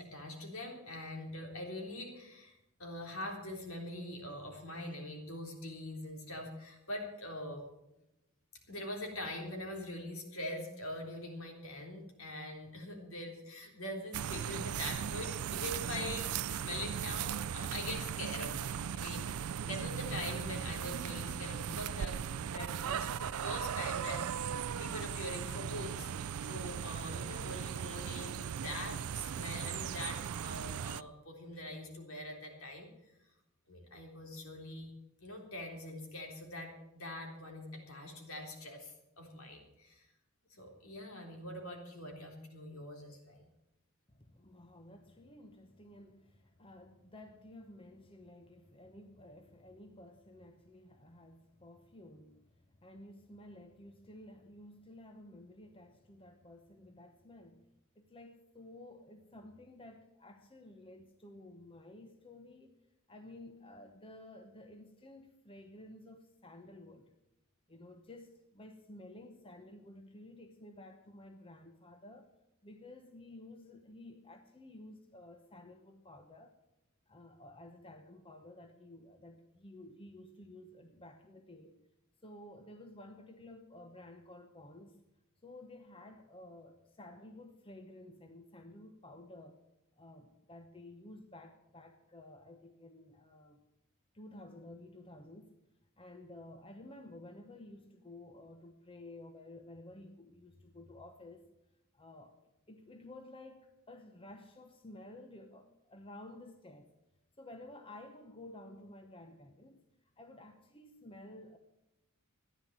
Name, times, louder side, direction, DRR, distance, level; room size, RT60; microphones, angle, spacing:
voice 1, 0.0-2.5 2.8-7.6 8.7-22.2 22.5-26.1 26.4-32.9 33.7-34.9 35.2-40.0 40.5-43.5, left 1 dB, 70° left, 2 dB, 3.6 m, -43 dB
sound 1, 14.1-31.0, right 8 dB, 80° right, 0.4 m, -38 dB
voice 2, 44.1-57.7 57.9-62.8 63.1-67.1 67.7-72.3 72.6-76.5 77.1-81.8 82.2-85.0 85.4-89.6 90.0-93.6 94.1-95.5 96.0-101.5 101.9-102.3 102.7-106.9 107.4-109.8 110.2-111.6, left 1 dB, 25° left, 5 dB, 1.0 m, -53 dB
14.5 x 10.5 x 7.5 m, 0.90 s
head